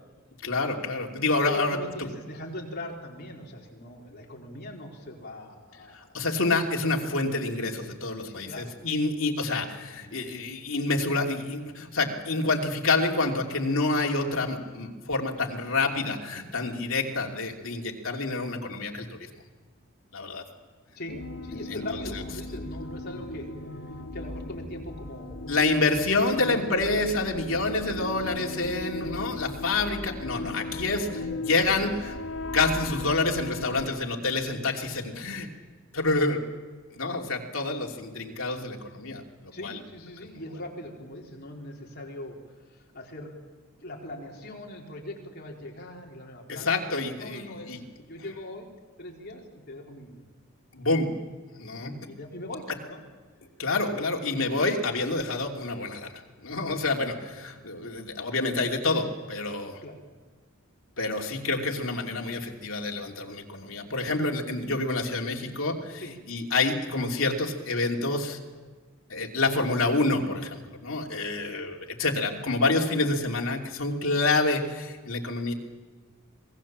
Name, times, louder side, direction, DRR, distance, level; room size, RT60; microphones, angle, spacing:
voice 1, 0.4-1.8 5.9-19.3 20.1-20.4 21.7-22.0 25.5-32.2 32.4-35.5 35.9-36.4 36.9-39.8 46.5-47.8 50.7-51.1 51.6-51.9 53.6-56.1 56.4-59.8 61.0-66.0 66.3-68.4 69.1-75.5, left 3 dB, 65° left, 1 dB, 2.9 m, -28 dB
voice 2, 1.4-6.1 8.2-8.8 21.0-21.2 21.4-23.5 24.1-27.2 29.0-29.1 39.5-43.4 43.8-47.8 48.0-48.7 49.0-50.2 52.0-53.0 53.9-54.1 59.8-60.0 66.0-66.2, left 1 dB, 45° left, 0 dB, 4.0 m, -41 dB
sound 1, 21.1-33.9, left 2 dB, 85° left, 1.8 m, -37 dB
26.5 x 19.0 x 7.4 m, 1.4 s
head